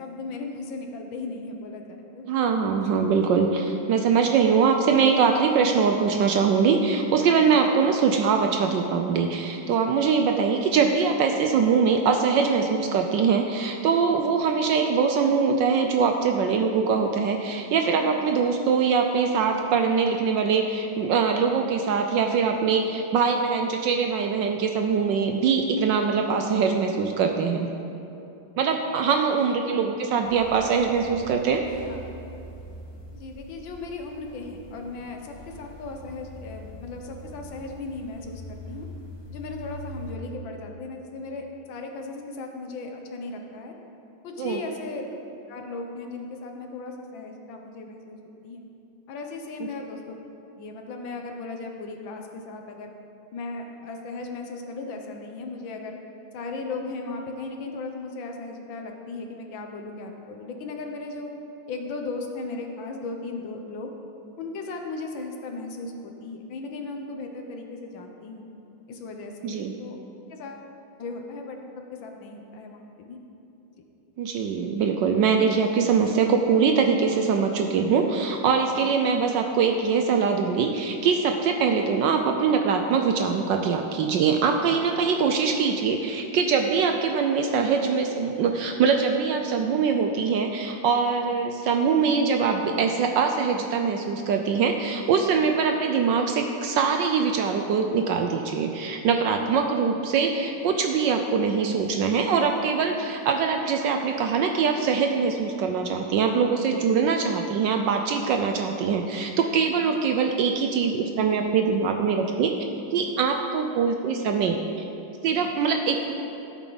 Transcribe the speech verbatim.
शब्द मेरे मुँह से निकलते ही नहीं है बोला जाए तो। हाँ, हाँ, हाँ, बिल्कुल। मैं समझ गई हूँ, आपसे मैं एक आखिरी प्रश्न और पूछना चाहूँगी, उसके बाद मैं आपको ना सुझाव अच्छा दे पाऊँगी। तो आप मुझे ये बताइए कि जब भी आप ऐसे समूह में असहज महसूस करती हैं, तो वो हमेशा एक वो समूह होता है जो आपसे बड़े लोगों का होता है, या फिर आप अपने दोस्तों या अपने साथ पढ़ने-लिखने वाले अ, लोगों के साथ, या फिर अपने भाई-बहन, चचेरे भाई-बहन के समूह में भी इतना मतलब असहज महसूस करते हैं? मतलब हम उम्र के लोगों के साथ भी आप असहज महसूस करते हैं? हाँ। जी, देखिए जो मेरी उम्र के हैं और मैं सबके साथ तो असहज अ, मतलब सबके साथ सहज भी नहीं महसूस करती हूँ। जो मेरे थोड़ा-सा हमजोली के पड़ जाते हैं ना, जैसे मेरे सारे कज़िन्स के साथ मुझे अच्छा नहीं लगता है। कुछ ही हुँ, ऐसे दो चार लोग हैं जिनके साथ मैं थोड़ा-सा सहजता मुझे महसूस होती है। और ऐसे ही सेम मेरा दोस्तों के साथ भी है। मतलब मैं अगर बोला जाए पूरी क्लास के साथ अगर मैं असहज महसूस करूँ तो ऐसा नहीं है। मुझे अगर सारे लोग हैं वहाँ पे कहीं न कहीं थोड़ा-सा मुझे असहजता लगती है कि मैं क्या बोलूँ, क्या ना बोलूँ। लेकिन अगर मेरे जो एक दो दोस्त हैं मेरे ख़ास दो तीन दो लोग, उनके साथ मुझे सहजता महसूस होती है। कहीं न कहीं मैं उनको बेहतर तरीके से जानती हूँ, इस वजह से। जी। तो उनके साथ मुझे होता है बट सबके साथ नहीं होता है वहाँ पे भी। जी। जी, बिल्कुल। मैं देखिए आपकी समस्या को पूरी तरीके से समझ चुकी हूँ, और इसके लिए मैं बस आपको एक ये सलाह दूँगी कि सबसे पहले तो ना आप अपने नकारात्मक विचारों का त्याग कीजिए। आप कहीं न कहीं कोशिश कीजिए कि जब भी आपके मन में सहज में सम म मतलब जब भी आप समूह में होती हैं, और समूह में जब आप ऐसा असहजता महसूस करती हैं, उस समय पर अपने दिमाग से सारे ही विचारों को निकाल दीजिए। नकारात्मक रूप से कुछ भी आपको नहीं सोचना है, और आप केवल, अगर आप, जैसे आपने कहा ना कि आप सहज महसूस करना चाहती हैं, आप लोगों से जुड़ना चाहती हैं, आप बातचीत करना चाहती हैं, तो केवल और केवल एक ही चीज़ उस समय अपने दिमाग में रखिए कि आपको बोलते समय सिर्फ मतलब एक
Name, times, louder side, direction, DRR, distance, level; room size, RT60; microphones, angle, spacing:
voice 1, 0.0-2.2 2.8-3.0 9.6-9.8 29.0-29.9 31.9-32.0 33.1-38.9 39.3-43.7 44.2-45.0 45.5-48.6 49.1-50.2 50.6-52.9 53.3-56.0 56.3-61.3 61.7-63.9 64.4-68.5 68.9-70.0 70.3-70.7 71.0-71.6 71.9-73.2 91.9-92.2 110.6-110.7, left 3 dB, 70° left, 3 dB, 1.6 m, -37 dB
voice 2, 2.3-27.7 28.6-31.6 44.4-44.6 69.4-69.7 74.2-112.5 112.9-114.6 115.2-116.2, right 5 dB, 70° right, 4 dB, 1.1 m, -23 dB
sound 1, 30.2-40.1, right 1 dB, 15° left, 1.1 m, -43 dB
13.5 x 8.2 x 4.0 m, 2.8 s
omnidirectional pair, 2.3 m